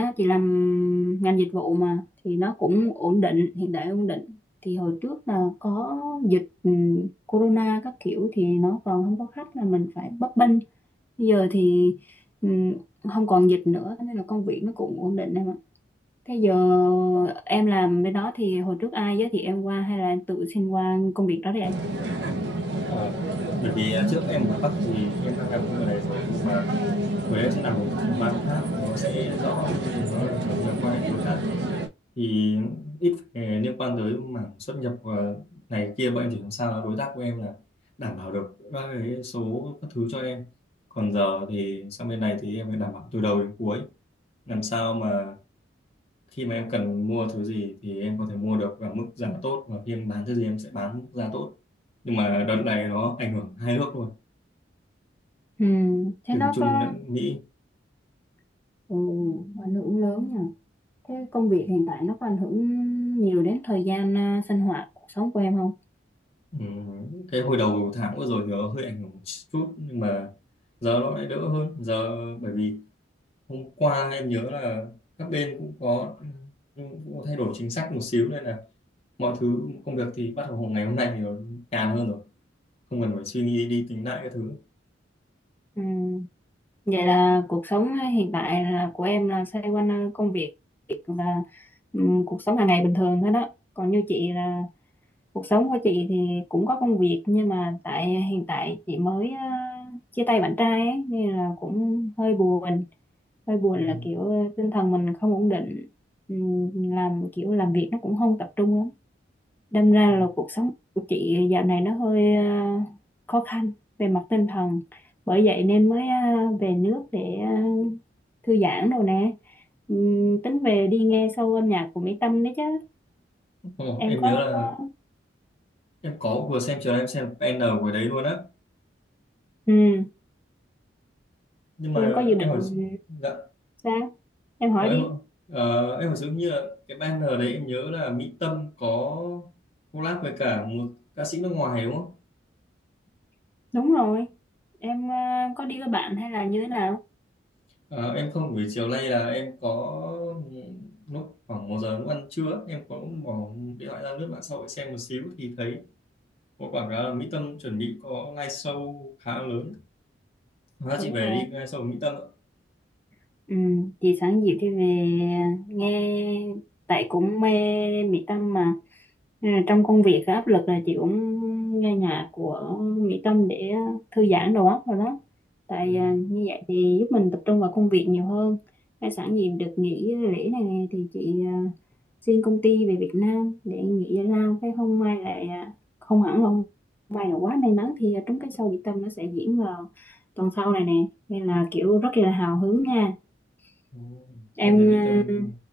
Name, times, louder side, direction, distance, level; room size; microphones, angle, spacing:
voice 1, 0.0-4.4 4.6-10.6 11.2-12.0 12.4-15.6 16.3-21.7 55.6-56.9 58.9-60.5 61.1-64.9 65.2-65.7 85.8-86.3 86.9-90.5 90.9-91.4 91.9-94.7 95.3-102.9 103.5-105.9 106.3-108.9 109.7-113.0 113.3-113.7 114.0-114.8 115.3-118.0 118.4-119.4 119.9-122.8 124.0-124.9 129.7-130.1 131.9-132.9 133.8-134.1 134.6-135.1 143.7-144.3 144.8-147.0 161.0-161.4 163.5-166.6 166.9-168.8 169.4-175.2 175.7-178.6 179.0-181.7 182.3-185.7 186.1-186.7 187.1-189.9 190.4-193.2 194.6-195.5, left 1 dB, 10° left, 0.5 m, -23 dB
Tokyo - Subway platform and train., 21.6-31.9, right 1 dB, 60° right, 0.8 m, -28 dB
voice 2, 22.9-23.2 23.5-26.7 27.3-31.5 32.2-37.6 38.0-40.5 40.9-43.9 44.5-45.4 46.4-51.5 52.0-54.1 56.3-57.4 66.5-70.3 70.8-72.8 73.5-76.5 76.8-78.7 79.2-82.2 82.9-84.6 103.7-104.1 110.1-110.3 123.8-124.7 126.0-128.5 131.8-133.4 134.8-135.2 135.5-139.5 139.9-142.1 147.9-155.8 156.6-159.8 160.8-162.3 175.8-176.2 193.9-195.5, left 1 dB, 35° left, 0.8 m, -28 dB
4.5 x 2.4 x 3.7 m
head